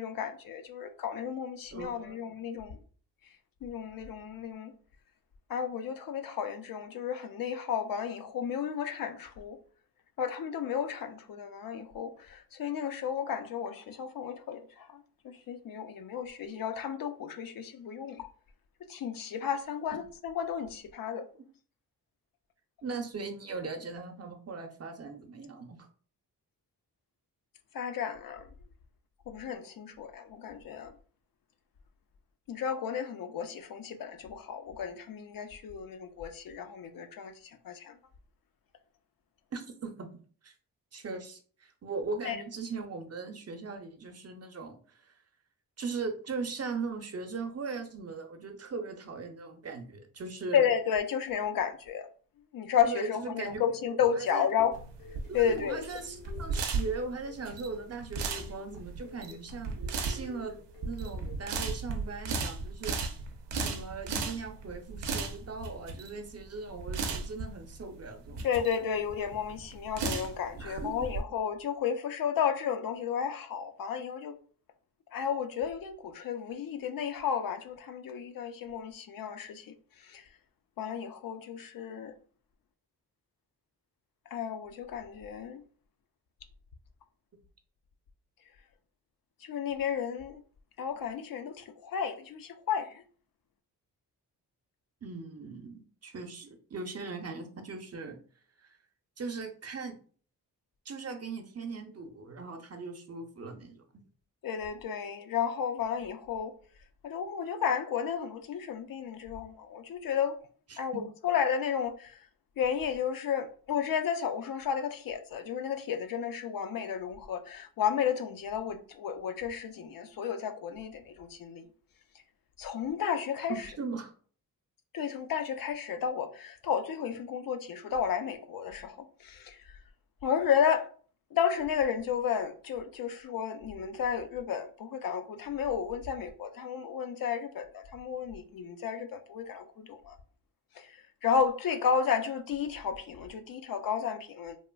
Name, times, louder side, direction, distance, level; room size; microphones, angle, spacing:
voice 1, 0.0-2.8 3.6-4.7 5.5-9.6 10.2-18.3 18.9-21.3 27.7-28.5 29.3-30.9 32.5-37.9 42.2-42.4 50.5-52.1 52.5-54.8 55.3-55.8 68.4-74.4 75.1-80.2 80.8-82.2 84.3-85.6 89.4-90.4 90.8-93.0 104.4-106.5 107.0-110.4 110.8-112.2 112.6-121.6 122.6-123.7 124.9-129.7 130.2-130.9 131.3-140.2 140.8-144.6, left 7 dB, 55° left, 0.4 m, -32 dB
voice 2, 1.7-2.2 22.8-25.9 39.5-40.1 40.4-40.5 40.9-45.2 45.8-50.6 52.8-53.6 54.2-54.5 55.3-59.8 60.1-60.5 60.8-63.0 63.5-68.4 70.6-71.1 95.0-98.2 98.6-98.8 99.2-99.9 100.8-103.8 110.7-111.0 123.5-124.1, right 4 dB, 40° right, 0.6 m, -39 dB
sound 1, 53.2-61.7, left 5 dB, 80° left, 1.1 m, -50 dB
sound 2, 54.7-71.2, right 4 dB, 80° right, 0.5 m, -36 dB
3.0 x 2.4 x 2.2 m
supercardioid pair, 45°, 41 cm